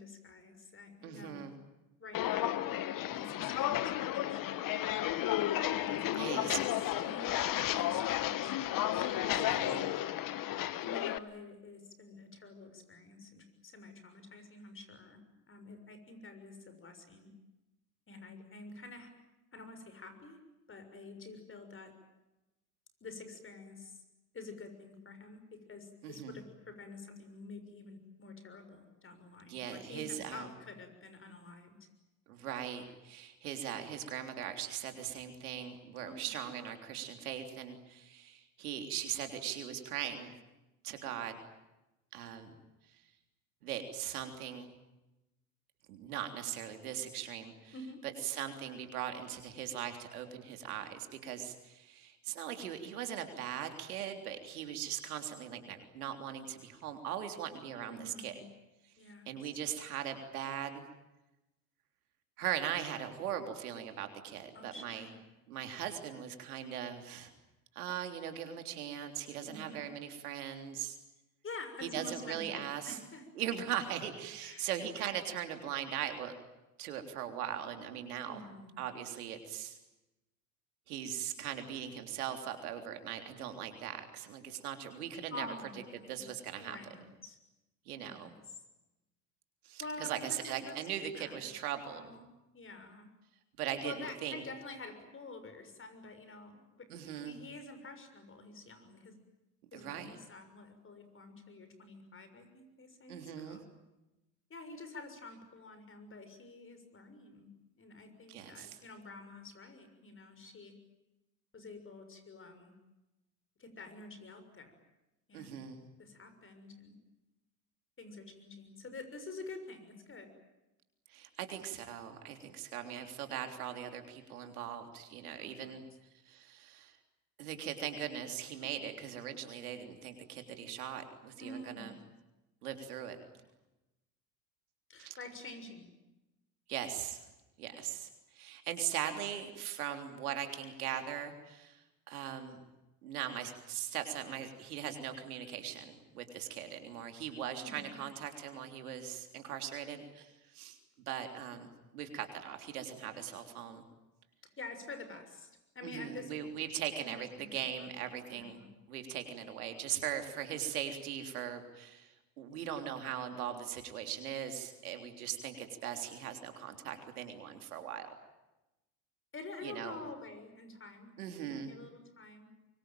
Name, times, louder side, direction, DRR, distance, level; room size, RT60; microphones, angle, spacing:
voice 1, 0.0-1.5 2.0-2.7 3.1-4.7 5.8-9.8 10.8-15.2 15.5-17.3 18.1-19.1 19.5-20.4 20.7-21.9 23.0-24.0 24.3-31.8 36.0-36.3 47.7-48.0 57.8-58.5 59.0-59.3 64.5-65.2 69.4-69.9 71.4-73.5 74.4-74.7 78.3-78.8 85.3-86.2 86.6-87.4 87.9-88.6 89.8-91.5 91.8-92.2 92.5-93.1 93.8-96.9 97.1-99.1 99.7-103.6 104.5-107.5 107.8-110.8 111.5-112.7 113.6-114.8 115.3-115.6 116.0-116.9 118.0-120.3 125.4-125.8 131.4-132.0 134.9-135.9 147.6-148.0 154.6-156.3 157.4-157.9 158.3-158.7 169.3-172.5, left 3 dB, 30° left, 9 dB, 6.4 m, -48 dB
voice 2, 1.0-1.6 6.2-6.6 9.4-9.9 26.0-26.3 29.5-30.5 32.3-40.3 40.8-41.4 42.1-42.6 43.6-44.7 45.9-47.7 48.2-58.3 59.3-60.8 62.4-65.0 65.5-67.3 67.8-71.0 71.9-73.0 73.4-76.3 76.8-78.4 78.8-79.8 80.9-85.5 85.9-86.8 87.9-88.3 89.6-92.0 93.6-93.9 94.2-94.4 96.9-97.3 99.7-100.2 103.1-103.6 108.3-108.8 115.3-115.9 121.1-125.8 126.3-127.0 127.4-131.9 132.6-133.2 135.0-135.2 136.7-137.2 137.6-141.8 142.1-142.6 143.0-150.8 151.1-153.8 155.8-158.6 158.9-168.1 169.6-170.0 171.2-171.8, right 10 dB, 85° right, 6 dB, 3.5 m, -40 dB
Walk footsteps, 2.1-11.2, left 13 dB, 50° left, 1.4 m, -33 dB
24.0 x 24.0 x 9.1 m, 0.98 s
hypercardioid pair, 80°, 43 cm